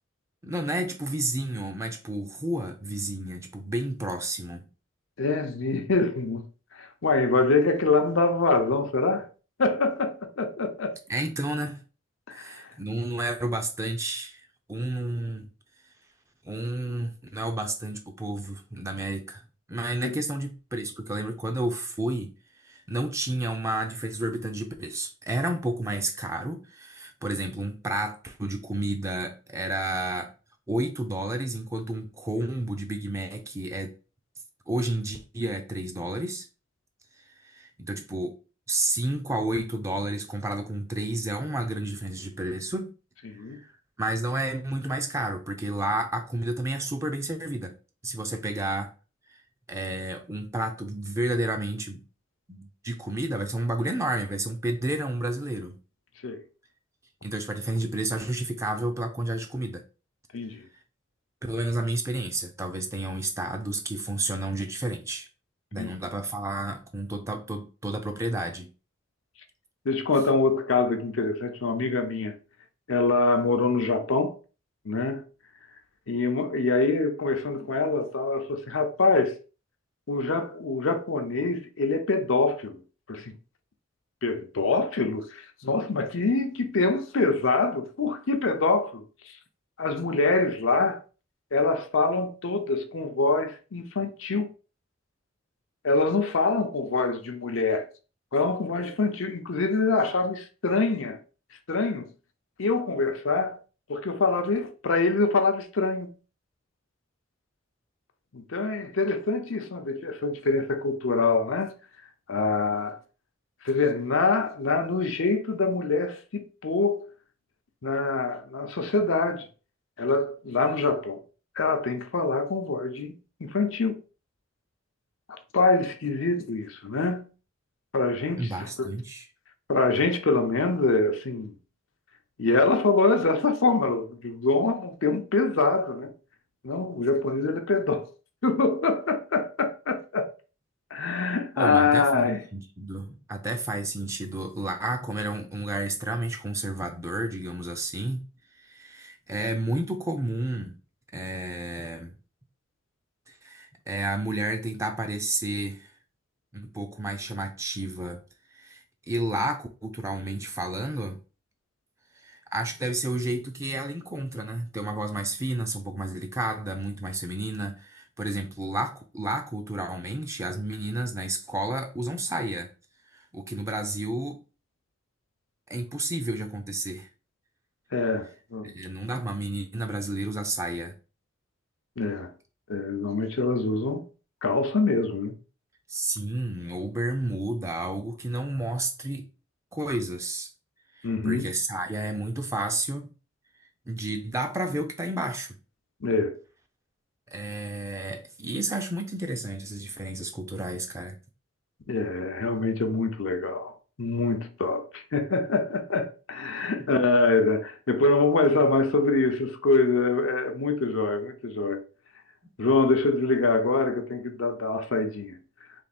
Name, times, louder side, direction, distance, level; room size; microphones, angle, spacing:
voice 1, 0.4-4.7 11.1-11.8 12.3-14.4 14.7-15.5 16.4-19.4 19.7-22.3 22.6-30.3 30.7-33.9 34.7-36.5 37.5-38.4 38.7-42.9 43.5-43.7 44.0-47.7 48.0-48.9 49.7-52.1 52.5-55.8 57.2-59.8 61.4-65.3 65.7-68.7 128.4-129.2 141.6-148.2 148.6-150.8 151.1-152.1 153.4-155.9 156.5-158.2 158.5-161.2 162.2-172.7 173.1-174.4 175.7-177.1 178.6-180.9 185.9-189.3 189.7-190.5 191.0-193.1 193.9-195.6 197.3-201.2, right 1 dB, 15° right, 0.5 m, -31 dB
voice 2, 5.2-6.5 6.8-9.3 9.6-11.0 12.3-12.5 20.0-20.2 43.3-43.6 56.2-56.4 60.3-60.7 65.8-65.9 69.8-72.4 72.9-74.4 74.8-75.2 76.1-79.4 80.1-82.8 83.1-83.2 84.2-89.0 89.8-91.0 91.5-94.5 95.8-97.9 98.3-101.2 101.7-102.1 102.6-103.6 103.9-106.1 108.3-111.8 112.3-113.0 113.6-117.1 117.8-119.5 120.0-121.2 121.6-124.0 125.5-127.3 127.9-128.9 129.7-131.5 132.4-136.1 136.6-138.1 138.4-140.3 140.9-142.4 177.9-178.7 182.0-182.3 182.7-184.0 184.4-185.3 191.0-191.5 196.0-196.4 201.9-203.7 204.0-211.8 212.6-215.3, left 3 dB, 80° left, 0.7 m, -25 dB
3.5 x 3.0 x 4.2 m
head